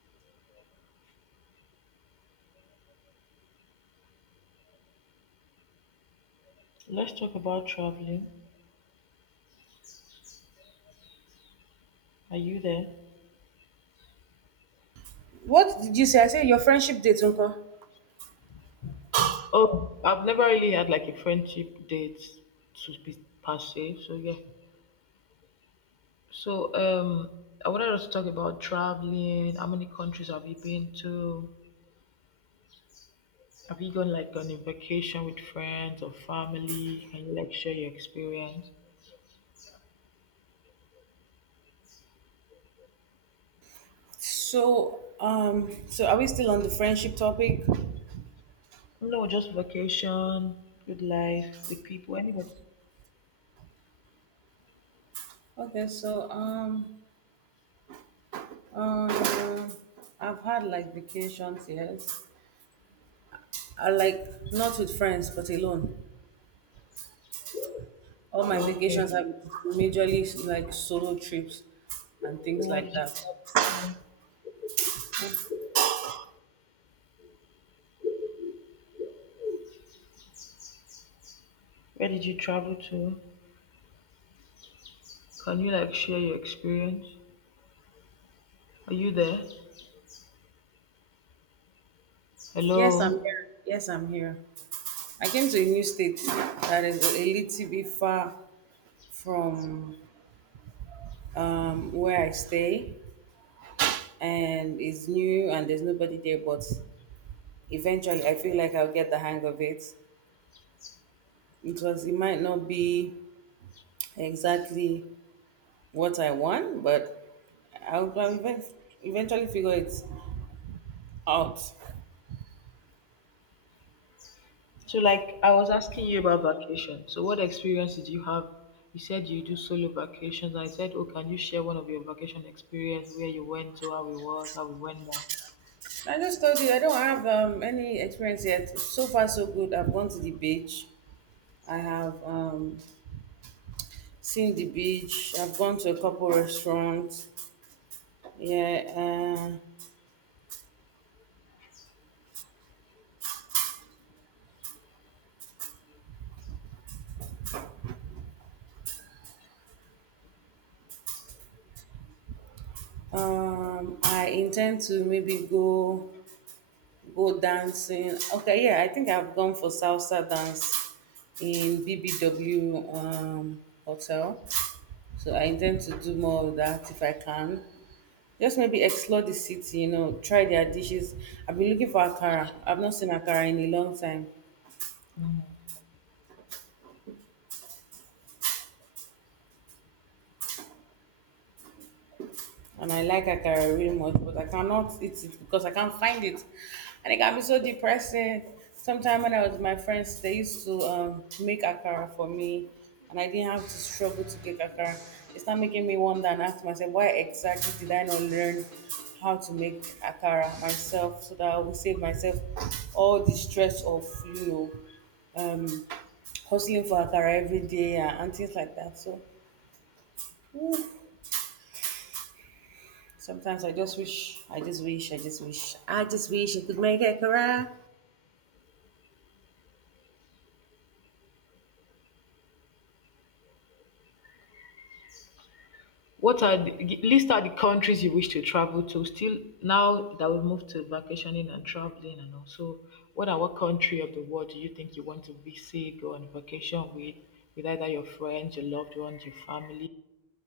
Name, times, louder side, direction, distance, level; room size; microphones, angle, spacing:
voice 1, 6.9-8.3 9.9-10.4 12.3-12.9 18.8-22.4 22.7-23.1 23.4-24.4 26.3-27.3 27.6-31.5 33.6-38.6 39.6-39.7 49.0-50.5 50.9-52.5 67.5-67.8 68.5-69.0 72.2-73.3 73.8-73.9 74.8-75.0 75.5-75.8 78.0-78.6 78.9-79.6 80.4-81.4 82.0-83.2 84.8-87.1 88.9-90.2 92.4-93.1 110.8-110.9 124.2-124.3 124.9-128.5 128.9-135.5 151.8-151.9 161.1-161.2 185.2-185.5 234.5-235.3 235.7-235.8 236.2-242.8 243.2-247.1 247.6-249.9, left 6 dB, 55° left, 0.7 m, -30 dB
voice 2, 15.4-17.6 19.1-19.5 44.2-48.2 55.2-56.9 57.9-58.0 58.3-62.2 63.3-65.9 67.3-67.6 68.3-71.6 71.9-74.0 74.8-75.5 75.7-76.3 92.7-94.4 94.7-98.4 99.2-100.1 100.9-103.0 103.6-106.8 107.7-109.9 111.6-113.2 114.0-115.1 115.9-117.2 117.7-118.7 119.0-120.8 121.3-122.0 122.3-122.4 134.4-134.6 135.1-135.5 135.8-140.9 141.7-142.8 143.1-143.2 143.8-147.5 148.4-149.6 150.5-150.6 153.2-153.8 154.6-154.7 155.6-155.7 156.5-156.6 156.9-158.3 158.8-159.0 161.1-161.2 162.7-166.1 167.0-170.9 171.4-173.6 173.9-174.8 175.1-177.7 178.4-184.3 184.8-184.9 186.5-187.2 187.5-187.6 188.4-188.7 190.4-190.7 191.6-191.9 192.2-198.5 198.8-202.7 203.1-214.8 215.3-216.1 216.3-219.2 220.2-220.3 220.5-220.9 221.3-222.3 222.8-222.9 223.3-227.7, right 9 dB, 80° right, 0.9 m, -28 dB
sound 1, 203.0-203.2 203.6-206.6 207.0-210.0 210.4-211.1, equal, 55° right, 1.8 m, -48 dB
12.0 x 7.8 x 9.7 m
omnidirectional pair, 1.0 m